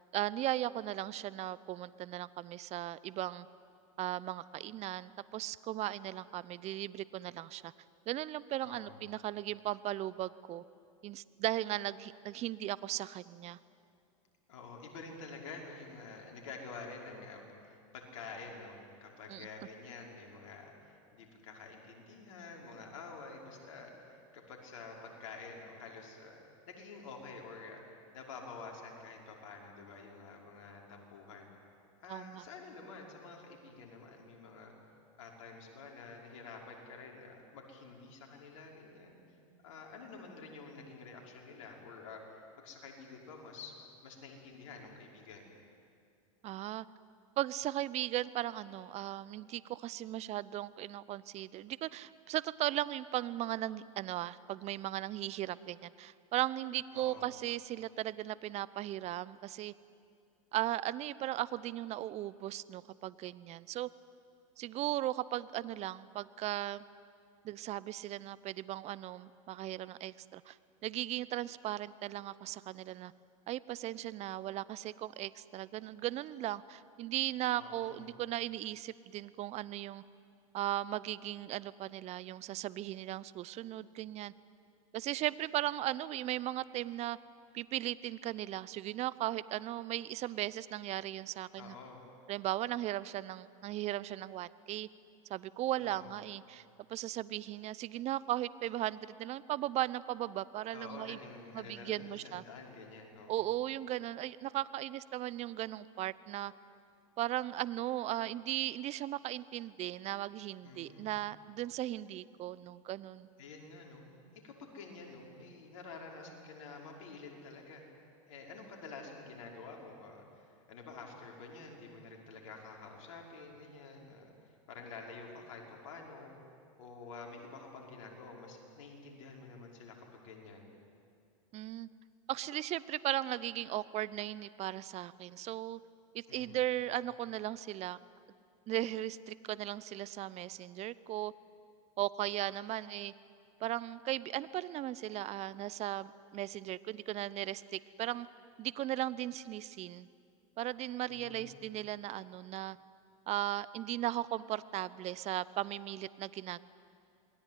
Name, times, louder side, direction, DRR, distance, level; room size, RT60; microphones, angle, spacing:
voice 1, 0.1-3.5 4.0-7.7 8.1-10.6 11.0-13.6 19.3-19.5 32.1-32.4 46.4-46.9 47.4-59.7 60.5-63.9 64.6-66.8 67.4-70.6 70.8-73.1 73.5-80.0 80.5-84.3 84.9-87.2 87.5-91.7 92.3-94.9 95.3-101.2 101.5-102.4 103.3-106.5 107.2-113.3 131.5-131.9 132.3-135.8 136.1-138.0 138.7-141.3 142.0-143.1 143.6-148.3 148.6-150.1 150.6-152.8 153.3-156.6, right 14 dB, 40° right, 18 dB, 0.8 m, -37 dB
voice 2, 8.6-9.0 14.5-26.4 26.7-27.8 28.1-31.5 32.0-34.7 35.2-39.2 39.6-42.2 42.6-43.7 44.0-45.4 56.9-57.2 77.5-78.1 91.6-92.0 95.8-96.1 100.7-103.5 110.6-111.1 113.4-114.0 114.3-117.8 118.3-126.3 126.8-130.7 136.3-136.7 151.1-151.5, left 4 dB, 70° left, 1 dB, 5.6 m, -49 dB
27.5 x 21.0 x 9.3 m, 2.3 s
hypercardioid pair, 100°, 18 cm